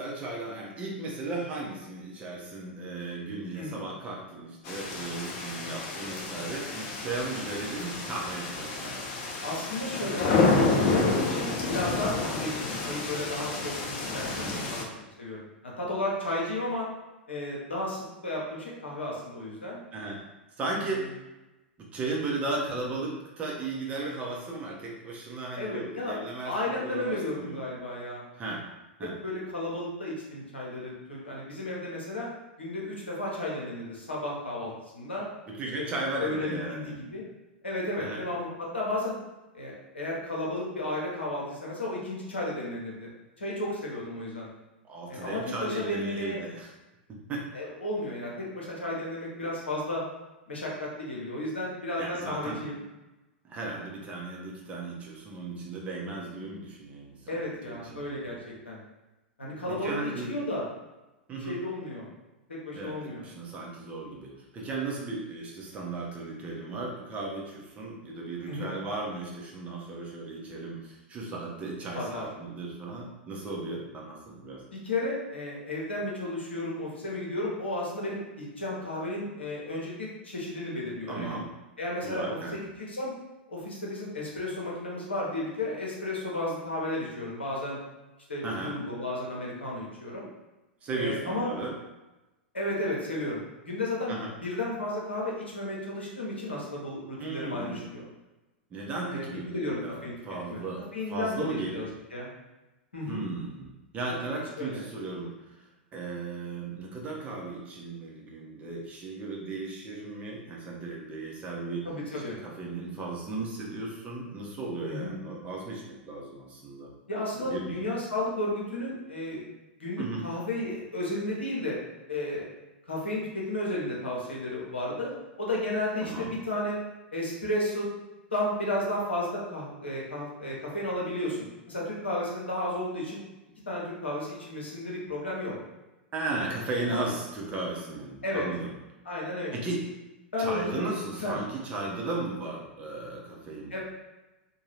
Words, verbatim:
Çaydan yani ilk mesele hangisini içersin e, gün yine sabah kalktın işte e, yaptın vesaire. Beyazın üzerinde tahmin ediyorsun. Aslında şöyle biraz daha hani böyle daha çok seviyorum. Yani tat olarak çaycıyım ama e, daha sıklıkla yaptığım şey kahve aslında o yüzden. Evet. Sanki bu çayın böyle daha kalabalıkta iyi gider bir havası mı var? Tek başına hani evet, yani aynen öyle gördüm galiba ya. He. Hep böyle kalabalıkta içtiğim çayları. Yani bizim evde mesela günde üç defa çay demlenir sabah kahvaltısında. Bütün gün çay var öyle bildiği gibi. Evet evet. Devamlı. Hatta bazen e, eğer kalabalık bir aile kahvaltıysa mesela o ikinci çay da demlenirdi. Çayı çok seviyordum o yüzden. Altıda yani çay demlenirdi. e, olmuyor yani. Tek başına çay demlemek biraz fazla meşakkatli geliyor. O yüzden biraz yani daha kahveciyim. Herhalde bir tane ya da iki tane içiyorsun. Onun içinde değmez gibi mi düşünüyorsun? Evet ya, öyle gerçekten. Yani kalabalık içiliyor da bir şey olmuyor. Tek başına evet, olmuyor. Başına sanki zor gibi. Peki yani nasıl bir işte standart ritüelin var? Kahve içiyorsun ya da bir ritüel var mı? İşte şundan sonra şöyle içelim, şu saatte çay saatidir falan. Nasıl oluyor? Anlatsana biraz. Bir kere e, evden mi çalışıyorum, ofise mi gidiyorum? O aslında benim içeceğim kahvenin e, öncelikle çeşidini belirliyor. Tamam. Yani. Eğer mesela evet. ofise gideceksem ofiste bizim espresso makinemiz var diye bir kere espresso bazlı kahveler içiyorum. Bazen işte Lungo, bazen Americano içiyorum. Seviyorsun ama evet. Evet evet seviyorum. Günde zaten Hı-hı. birden fazla kahve içmemeye çalıştığım için aslında bu rutinlerim ayrışıyor. Neden peki? Biliyorum kafein fazla. Kafein fazla mı geliyor? Hmm. Yani merak ettiğim için soruyorum. Ee, ne kadar kahve içilmeli günde? Kişiye göre değişir mi? Yani sen direkt bireysel bir tabii, tabii. kafeinin fazlasını mı hissediyorsun? Nasıl oluyor yani? Az mı içmek lazım aslında? Ya aslında bir... Dünya Sağlık Örgütü'nün e, günlük kahve özelinde değil de e, kafein tüketimi özelinde tavsiyeleri vardı. O da genelde işte bir tane espresso'dan biraz daha fazla kah, e, kah, e, kafein alabiliyorsun. Mesela Türk kahvesinin daha az olduğu için iki tane Türk kahvesi içilmesinde bir problem yok. Ha, kafein az Türk kahvesinin. Evet, anladım. Aynen öyle. Peki çayda nasıl? Sanki çayda da mı var e, kafein? Evet.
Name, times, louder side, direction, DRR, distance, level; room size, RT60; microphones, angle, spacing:
voice 1, 0.0-9.3 14.2-14.8 19.9-20.2 20.6-21.0 21.9-27.6 28.3-28.6 29.0-29.1 35.2-37.0 38.0-38.2 44.8-46.7 47.3-47.4 49.4-49.5 52.0-52.6 53.4-58.2 59.7-60.3 61.3-61.6 62.7-74.6 81.1-81.5 82.0-82.6 88.4-88.7 90.8-91.7 94.1-94.3 97.2-97.9 98.7-100.0 100.2-101.9 103.1-111.9 112.4-116.9 117.4-117.8 120.0-120.3 126.0-126.3 136.1-138.7 139.5-139.8 140.4-143.7, right 3 dB, 20° right, -2 dB, 0.6 m, -36 dB
sound 1, 4.6-14.8, left 3 dB, 40° left, 0.5 m, -29 dB
voice 2, 9.4-14.9 15.2-15.4 15.8-16.9 17.3-19.8 20.7-21.1 25.6-26.2 26.5-28.2 29.2-32.3 32.6-35.3 35.8-35.9 36.2-37.2 37.6-39.2 39.5-43.1 43.4-44.5 45.1-46.4 47.5-50.0 50.5-52.8 57.3-58.8 59.4-60.7 61.4-62.1 62.5-63.3 68.5-68.7 71.9-72.2 74.7-81.4 81.8-83.1 83.5-87.8 88.3-90.3 90.9-91.5 92.5-98.1 99.0-100.1 100.5-100.6 100.9-102.3 102.9-103.2 104.6-104.8 111.8-112.4 114.8-115.1 117.1-119.4 119.8-121.8 122.1-122.5 122.9-125.1 125.4-126.8 127.1-127.9 128.3-133.2 133.7-135.5 136.3-136.5 136.9-137.0 138.2-138.5 139.0-139.6 140.3-140.9 141.2-141.4 143.7-143.8, left 1 dB, 75° left, -4 dB, 0.9 m, -33 dB
2.7 x 2.2 x 3.2 m, 1.0 s
figure-of-eight pair, 95°, 6 cm